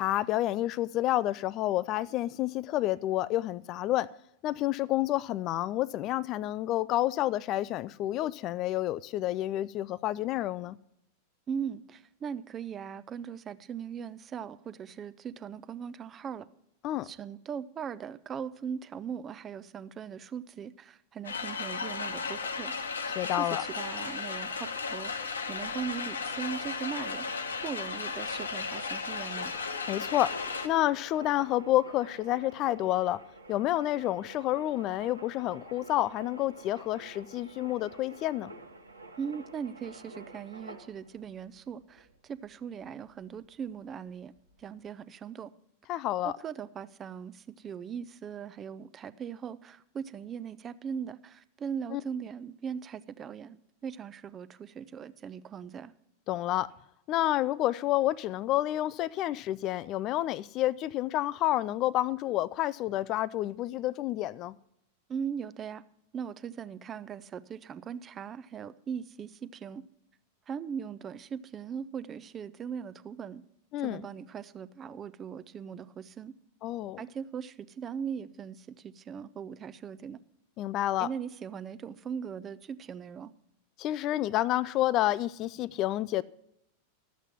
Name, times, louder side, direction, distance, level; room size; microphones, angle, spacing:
voice 1, 0.0-4.1 4.4-10.8 16.8-17.1 23.2-23.6 29.9-30.3 30.6-33.2 33.5-38.5 45.9-46.3 51.9-52.0 56.3-56.7 57.1-64.5 73.7-74.0 76.6-77.0 80.6-81.1 83.8-86.2, left 14 dB, 35° left, 0.3 m, -29 dB
voice 2, 11.5-16.5 17.0-22.7 23.4-29.5 39.2-44.3 44.6-45.5 46.2-55.9 65.1-65.8 66.1-69.8 70.5-73.4 73.8-76.3 77.0-80.2 81.0-83.3, right 7 dB, 25° right, 0.6 m, -39 dB
sound 1, 21.2-30.7, left 5 dB, 70° left, 1.0 m, -35 dB
sound 2, 25.4-44.8, right 2 dB, 80° right, 1.3 m, -50 dB
13.0 x 8.2 x 6.0 m
figure-of-eight pair, 90°, 0 cm